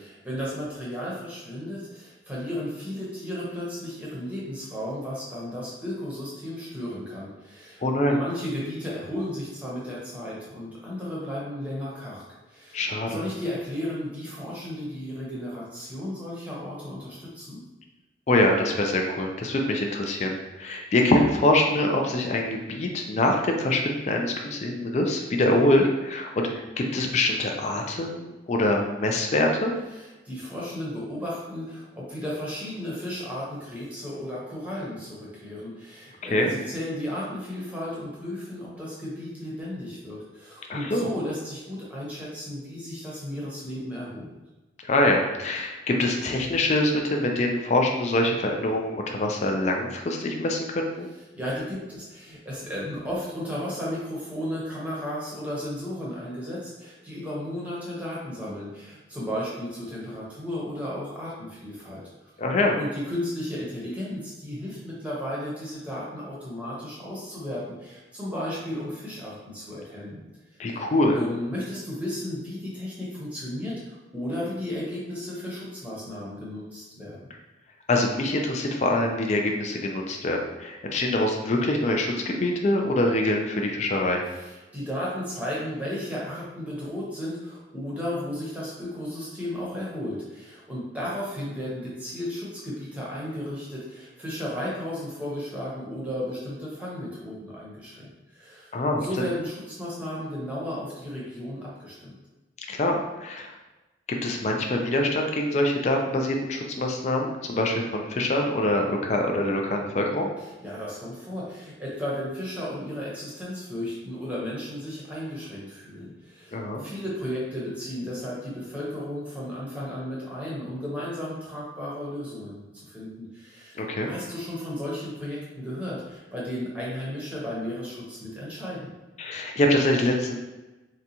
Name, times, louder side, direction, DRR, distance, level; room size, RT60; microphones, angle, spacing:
voice 1, 0.0-7.8 8.1-12.2 12.5-17.6 29.9-44.3 51.3-62.0 62.8-70.2 70.7-70.8 71.1-77.2 84.3-98.7 99.0-102.2 110.6-123.8 124.0-128.9, left 1 dB, 10° right, -6 dB, 0.8 m, -34 dB
voice 2, 7.8-8.2 12.7-13.2 18.3-29.7 36.2-36.5 40.7-41.1 44.8-51.1 62.4-62.8 70.6-71.2 77.9-84.3 98.7-99.1 102.7-103.5 104.1-110.3 116.5-116.8 123.8-124.1 129.2-130.3, left 1 dB, 40° left, 2 dB, 0.3 m, -24 dB
3.8 x 2.3 x 2.8 m, 1.1 s
head